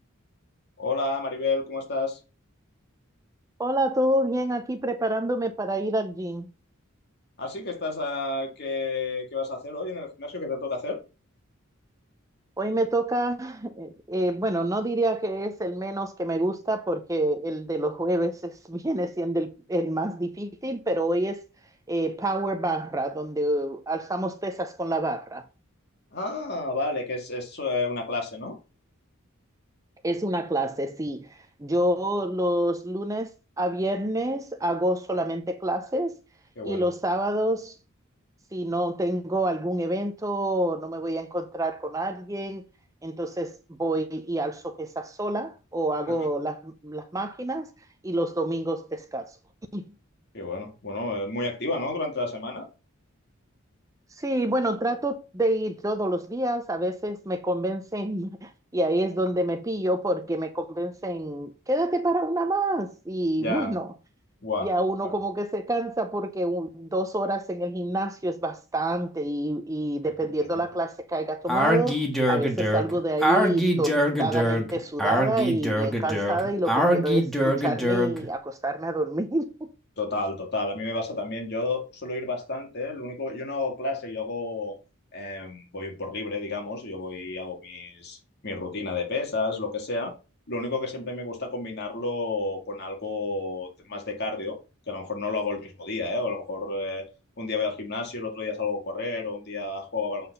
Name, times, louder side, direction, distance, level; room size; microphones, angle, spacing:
voice 1, 0.8-2.2 7.4-11.0 26.1-28.6 36.6-36.9 50.3-52.7 63.4-63.7 64.4-64.7 65.0-65.1 76.0-76.1 80.0-84.8 85.1-88.2 88.4-90.1 90.5-94.6 94.9-97.1 97.4-100.3, left 3 dB, 50° left, 2.1 m, -31 dB
voice 2, 3.6-6.5 12.6-21.4 21.9-25.4 30.0-36.2 36.6-37.8 38.5-42.6 43.0-47.7 48.0-49.3 49.7-49.8 54.2-63.9 64.6-72.0 72.3-79.7, right 1 dB, 15° right, 0.6 m, -27 dB
Speech, 71.5-78.2, equal, ahead, 1.5 m, -24 dB
7.6 x 4.1 x 5.4 m
head